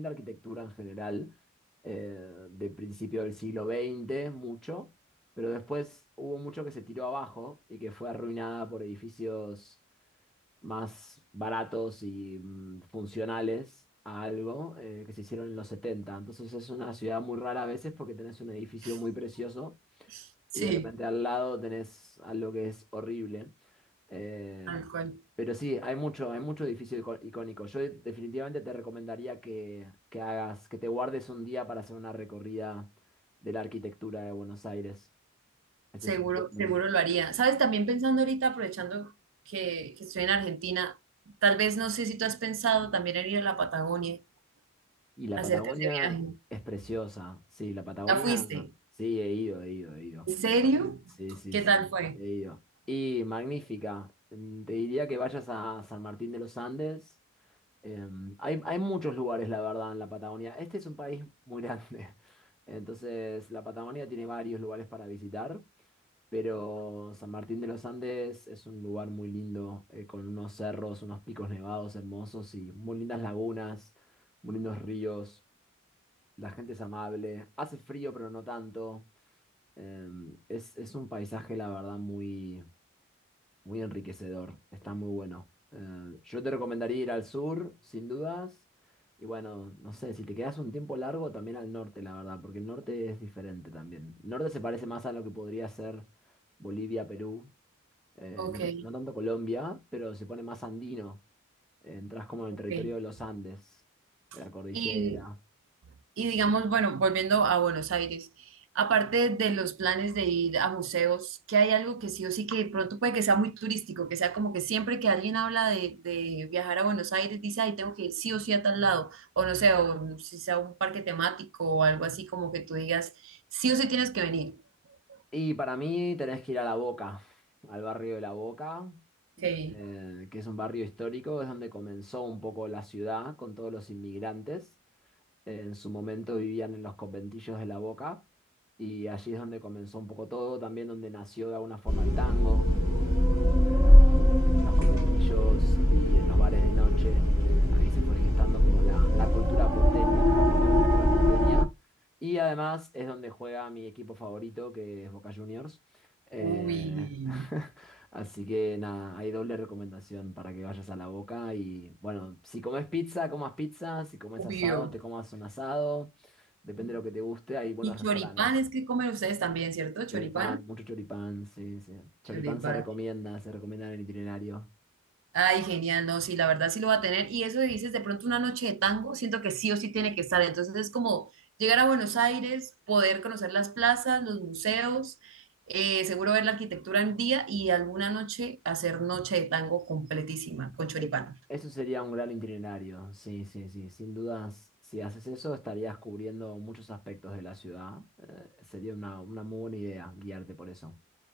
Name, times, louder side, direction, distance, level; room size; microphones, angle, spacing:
voice 1, 0.0-1.3 1.8-4.9 5.4-9.7 10.6-13.7 14.1-19.8 20.5-23.5 24.1-24.8 25.4-32.9 33.4-35.0 35.9-36.8 45.2-46.2 46.5-48.7 49.0-50.3 51.2-51.9 52.2-52.6 52.9-57.1 57.8-62.4 62.7-65.6 66.3-73.9 74.4-75.4 76.4-79.0 79.8-82.7 83.7-84.6 84.8-85.4 85.7-88.6 89.2-96.0 96.6-97.5 98.2-101.2 101.8-103.6 104.3-105.3 125.3-127.3 127.6-129.0 129.7-134.7 135.5-138.2 138.8-142.7 143.7-151.7 152.2-155.8 156.3-166.3 166.6-168.5 170.1-174.7 191.0-191.1 191.5-194.6 194.9-201.0, left 1 dB, ahead, 0.6 m, -37 dB
voice 2, 20.5-20.9 24.7-25.2 36.0-39.1 39.5-41.0 41.4-44.2 45.4-46.3 48.1-48.7 50.3-51.0 51.5-52.2 98.4-98.8 102.7-102.9 104.7-105.2 106.2-108.3 108.8-124.6 129.4-129.9 156.4-157.5 164.4-164.9 167.8-170.6 172.3-172.8 175.3-181.3 181.6-185.4 185.7-191.2, right 6 dB, 70° right, 0.4 m, -28 dB
sound 1, 141.9-151.6, equal, 15° right, 1.4 m, -22 dB
5.1 x 2.0 x 3.3 m
head